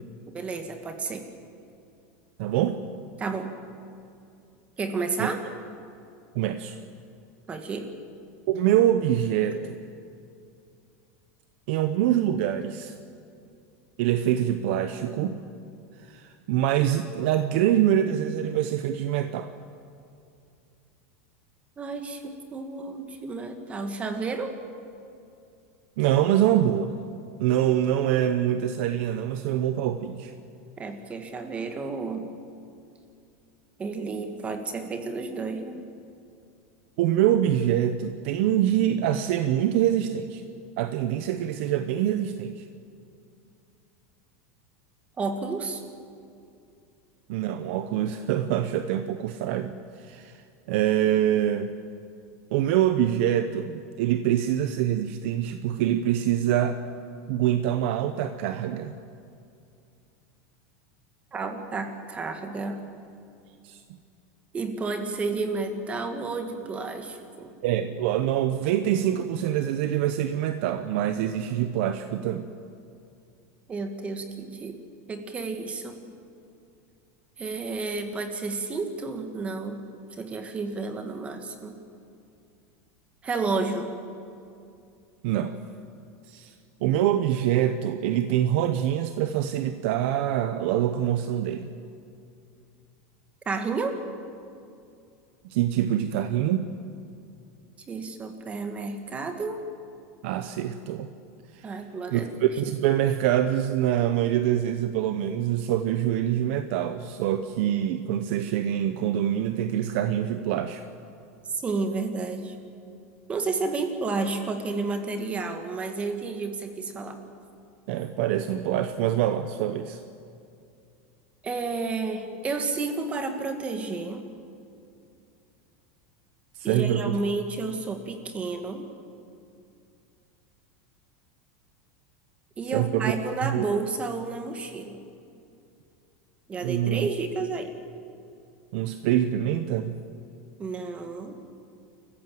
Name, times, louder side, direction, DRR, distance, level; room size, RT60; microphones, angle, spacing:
voice 1, 0.3-1.2 3.2-3.5 4.8-5.4 7.5-7.9 21.8-24.5 30.8-32.3 33.8-35.9 45.2-45.8 61.3-62.8 64.5-67.5 73.7-74.8 75.1-76.0 77.4-79.9 80.2-81.7 83.2-84.0 93.5-94.0 97.9-99.6 101.6-102.4 111.5-112.6 113.3-117.2 121.4-124.2 126.6-128.9 132.6-135.0 136.5-137.8 140.6-141.4, right 4 dB, 15° right, 6 dB, 1.8 m, -31 dB
voice 2, 2.4-2.8 5.2-5.3 6.3-6.8 8.5-9.7 11.7-12.9 14.0-15.4 16.1-19.5 26.0-26.9 27.4-30.3 37.0-40.4 40.8-42.5 47.3-50.3 50.7-51.7 52.5-56.8 57.3-58.9 63.6-63.8 67.6-72.5 85.2-85.6 86.3-86.5 86.8-91.7 95.4-96.7 100.2-101.1 101.5-101.7 102.1-110.8 117.9-120.0 126.6-127.2 132.7-133.1 133.4-133.6 136.6-137.1 138.7-140.0, right 11 dB, 60° right, 9 dB, 0.9 m, -25 dB
28.0 x 15.0 x 7.7 m, 2.5 s
supercardioid pair, 160°, 7 cm